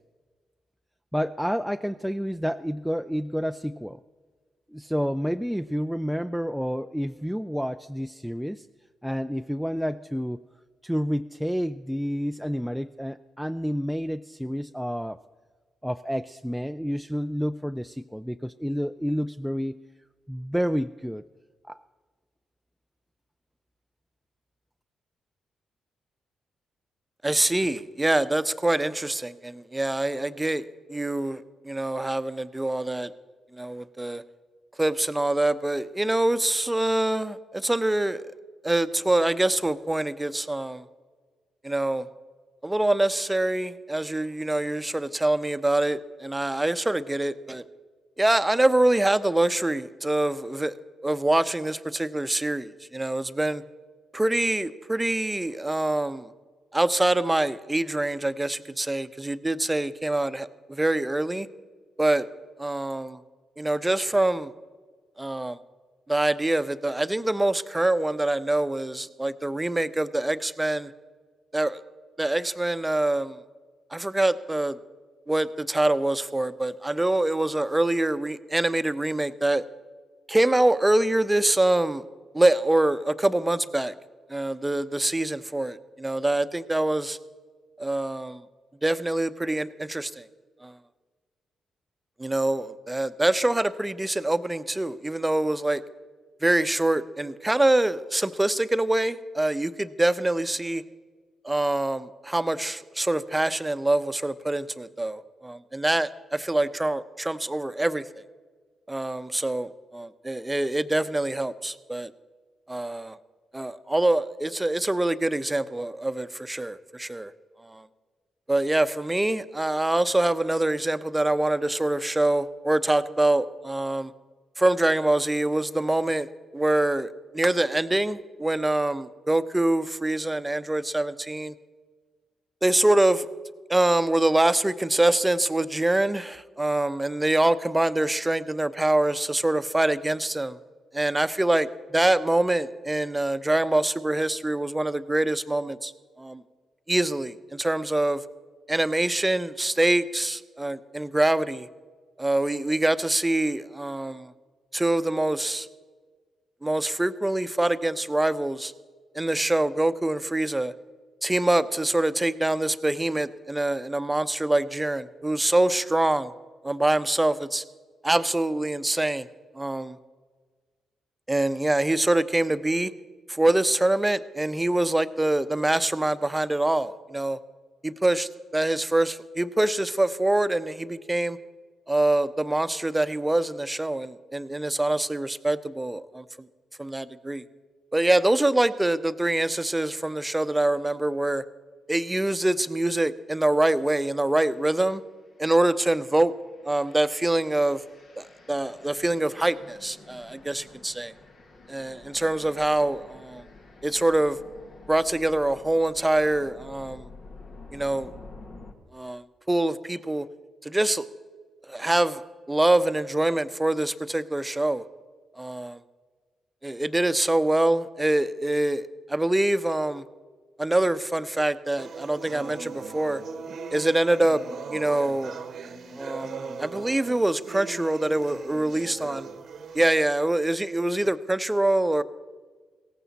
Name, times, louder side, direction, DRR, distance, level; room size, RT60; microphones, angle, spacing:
voice 1, 1.1-4.0 4.7-8.7 9.0-10.4 10.8-15.2 15.8-19.8 20.3-21.3 21.6-21.8, equal, ahead, 8 dB, 0.4 m, -29 dB
voice 2, 27.2-30.6 30.9-33.1 33.5-34.2 34.8-38.2 38.6-40.8 41.6-42.1 42.6-47.6 48.2-50.7 51.0-53.6 54.1-56.3 56.7-61.5 62.0-62.3 62.6-63.2 63.6-64.5 65.2-65.6 66.1-70.9 71.5-71.8 72.2-73.4 73.9-74.8 75.3-79.6 80.3-82.0 82.3-83.9 84.3-87.2 87.8-88.4 88.8-90.2 90.6-90.8 92.2-95.8 96.4-100.8 101.4-108.0 108.9-112.1 112.7-113.2 113.5-117.3 117.6-117.9 118.5-124.1 124.6-126.3 126.5-131.5 132.6-133.3 133.7-140.6 140.9-145.9 146.2-146.4 146.9-148.2 148.7-151.7 152.2-154.3 154.7-155.7 156.6-158.7 159.1-160.7 161.2-166.3 166.6-167.6 168.0-169.3 169.5-170.0 171.3-172.9 173.3-177.4 177.8-181.4 181.9-186.2 186.8-187.4 187.9-191.4 191.9-195.0 195.4-196.3 196.6-197.8 198.2-201.1 201.7-203.4 203.8-204.4 204.9-207.1 207.7-208.1 208.9-210.3 210.6-211.0 211.7-212.2 212.5-214.8 215.4-215.8 216.6-220.0 220.6-223.2 223.7-224.4 224.7-225.3 226.0-229.3 229.7-232.0, right 1 dB, 15° right, 13 dB, 0.8 m, -25 dB
sound 1, 193.5-193.7 194.3-208.7, left 3 dB, 60° left, 2.2 m, -49 dB
sound 2, 221.8-229.8, right 5 dB, 60° right, 1.0 m, -38 dB
17.0 x 15.0 x 4.2 m, 1.5 s
hypercardioid pair, 40°, 0 cm